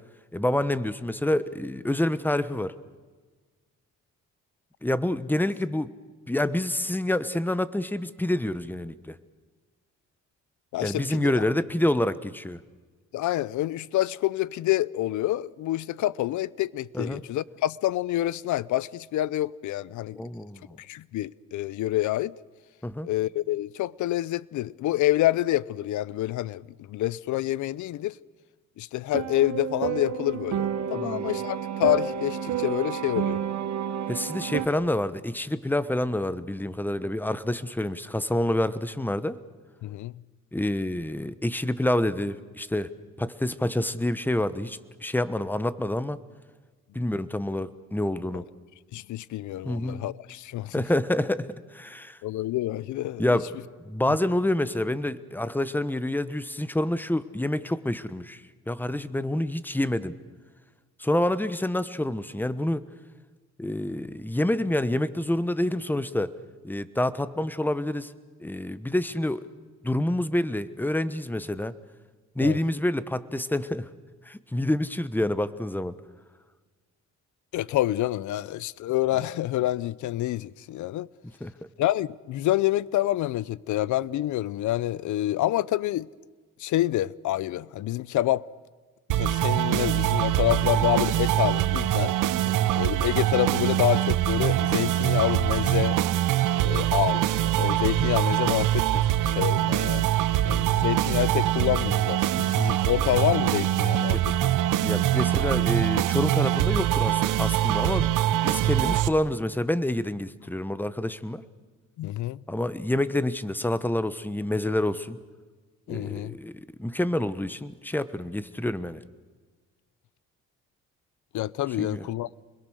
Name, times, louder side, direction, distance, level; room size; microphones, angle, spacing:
voice 1, 0.3-2.7 4.8-5.9 6.3-9.2 10.8-12.6 16.9-17.2 20.1-20.7 22.8-23.1 30.9-31.3 34.1-39.4 40.5-42.9 43.2-46.2 46.9-48.5 49.6-50.0 50.7-52.2 53.2-53.5 53.8-60.2 61.0-62.8 63.6-66.3 66.6-68.1 68.4-69.4 69.8-71.7 72.3-73.9 74.3-75.9 81.4-81.5 92.5-92.7 104.1-104.2 104.8-111.4 112.5-115.2 115.9-119.0 121.8-122.1, left 1 dB, 5° left, 1.2 m, -27 dB
voice 2, 10.7-11.3 13.1-20.2 20.8-22.3 23.0-28.1 28.8-33.4 39.8-40.1 48.9-50.8 52.2-53.4 72.4-72.6 77.5-81.1 81.8-86.1 86.6-88.4 89.1-92.1 92.8-96.0 96.6-100.1 100.4-104.5 112.0-112.4 115.9-116.4 121.3-122.3, left 14 dB, 75° left, 0.7 m, -27 dB
sound 1, 29.1-34.7, right 8 dB, 65° right, 1.8 m, -30 dB
sound 2, 89.1-109.1, right 13 dB, 85° right, 1.0 m, -24 dB
28.5 x 21.5 x 6.5 m
cardioid pair, 90°, 30 cm